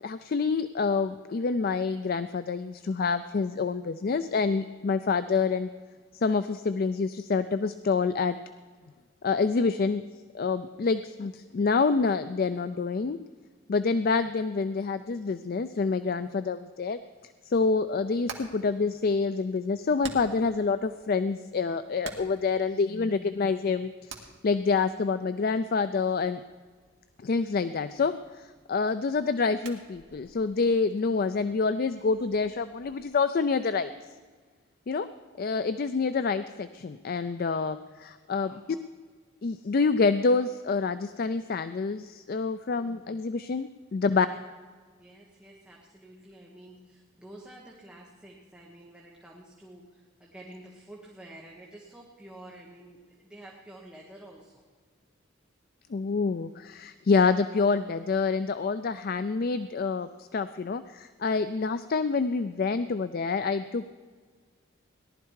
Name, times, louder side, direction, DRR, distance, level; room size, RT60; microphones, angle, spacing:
voice 1, 0.0-5.7 6.1-8.4 9.2-10.0 10.3-13.2 13.7-17.0 17.4-24.2 24.4-26.4 27.2-33.9 34.9-35.1 35.4-38.6 39.4-44.3 55.9-63.9, left 4 dB, 45° left, 11 dB, 0.4 m, -27 dB
Hammer, 17.8-33.0, right 4 dB, 60° right, 1.9 m, -50 dB
voice 2, 38.4-38.8 44.0-44.2 45.0-54.6, right 1 dB, 5° right, -3 dB, 1.3 m, -49 dB
18.0 x 11.5 x 4.7 m, 1.5 s
head